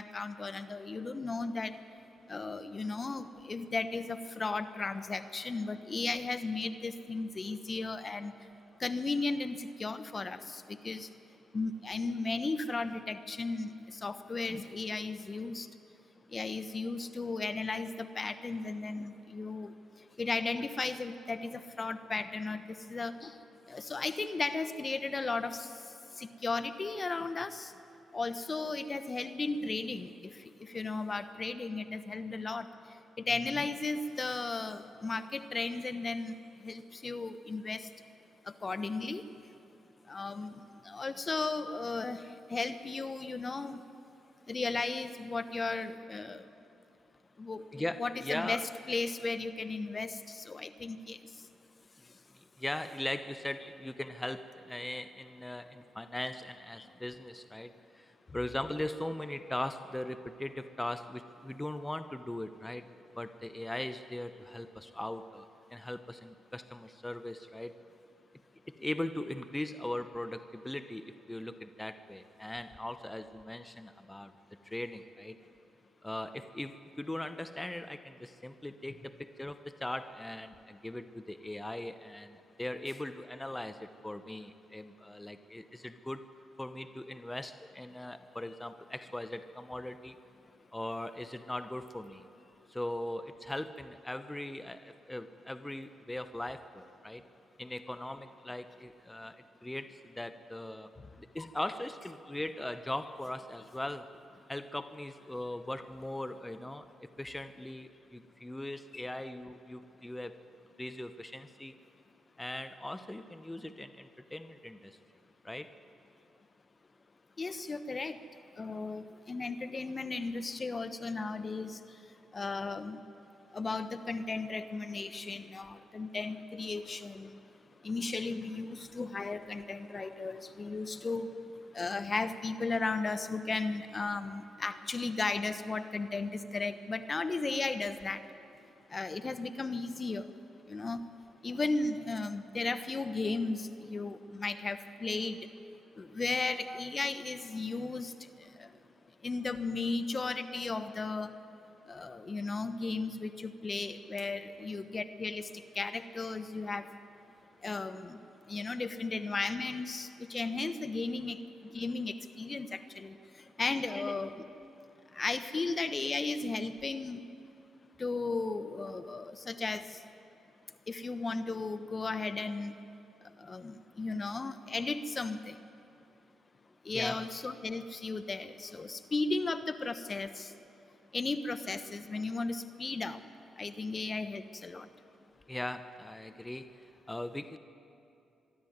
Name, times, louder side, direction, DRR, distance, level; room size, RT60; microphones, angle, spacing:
voice 1, 0.0-1.7 2.3-8.3 8.8-11.1 11.5-15.7 16.3-19.7 20.2-23.4 23.7-25.7 26.2-27.7 28.1-30.3 30.6-32.7 33.2-36.4 36.6-37.9 38.6-39.2 40.1-42.2 42.5-43.8 44.5-46.4 47.4-47.6 48.0-51.2 101.4-101.5 117.4-118.2 118.6-121.8 122.3-123.0 123.5-127.3 127.8-131.3 131.7-138.2 138.9-140.2 140.7-141.0 141.4-145.4 146.0-148.1 148.6-148.7 149.2-151.3 151.9-155.5 155.7-156.9 157.6-158.2 158.5-161.4 161.7-163.1 163.6-164.3 165.1-167.2 168.0-170.0 170.9-172.7 173.4-175.5 176.8-180.5 181.1-183.2 183.6-184.9, left 3 dB, 40° left, 10 dB, 1.1 m, -35 dB
voice 2, 47.7-48.6 49.2-49.3 52.3-62.9 63.2-67.7 68.7-74.3 74.6-75.4 76.0-86.3 86.6-90.2 90.7-92.2 92.7-97.2 97.6-100.9 101.2-104.1 104.5-110.4 110.8-111.8 112.4-115.0 115.4-115.8 120.3-120.4 143.2-143.3 146.5-146.8 150.5-150.6 154.5-154.7 163.9-164.5 168.3-168.6 176.9-177.2 185.5-187.6, left 1 dB, 15° left, 10 dB, 1.0 m, -40 dB
23.5 x 12.5 x 9.5 m, 2.7 s
hypercardioid pair, 45°, 0 cm